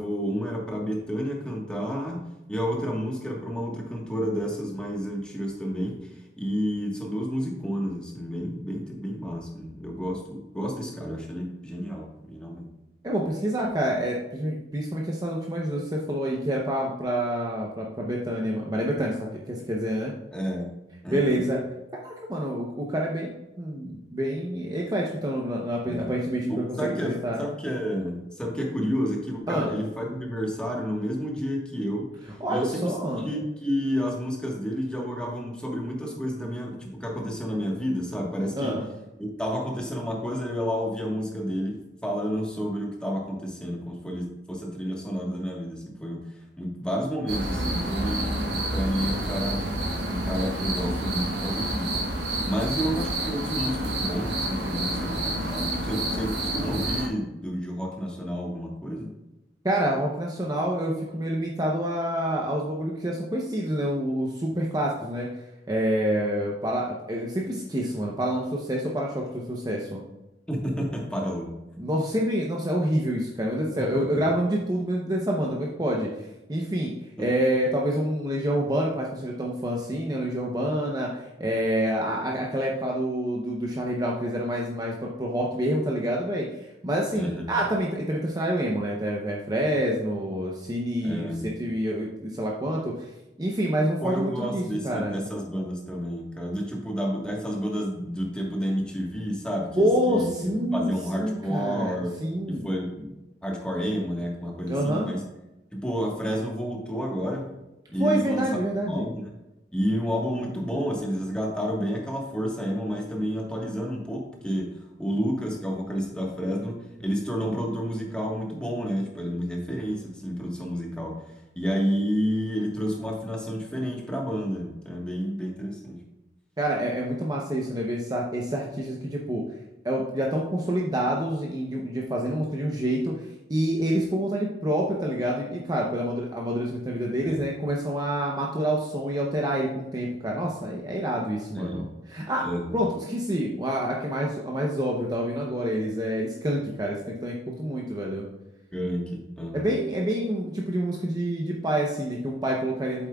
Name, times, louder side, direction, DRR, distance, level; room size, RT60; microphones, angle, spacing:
voice 1, 0.0-2.2 2.5-6.1 6.4-12.7 20.3-20.7 21.0-21.4 25.9-26.1 26.5-32.1 32.5-38.8 39.2-46.2 46.6-49.6 50.1-59.1 70.5-71.6 73.8-74.0 77.2-77.3 87.1-87.5 91.0-91.4 94.0-102.2 102.5-103.1 103.4-105.2 105.7-107.5 107.9-109.3 109.7-114.7 115.0-121.2 121.6-126.0 137.2-137.4 141.5-141.9 142.4-142.7 148.7-149.7, equal, 5° left, -1 dB, 1.3 m, -30 dB
voice 2, 13.0-20.1 21.1-21.6 22.3-23.3 23.6-27.4 29.5-29.7 32.4-33.2 38.5-38.8 59.6-65.3 65.7-70.0 71.8-76.1 76.5-76.9 77.2-91.3 91.6-93.1 93.4-95.1 99.8-102.6 104.7-105.1 108.0-109.1 126.6-129.4 129.8-142.5 142.7-148.2 149.5-153.1, right 1 dB, 20° right, -2 dB, 0.7 m, -27 dB
sound 1, 47.3-57.1, right 1 dB, 70° right, 1.1 m, -29 dB
8.2 x 7.4 x 2.3 m, 0.95 s
head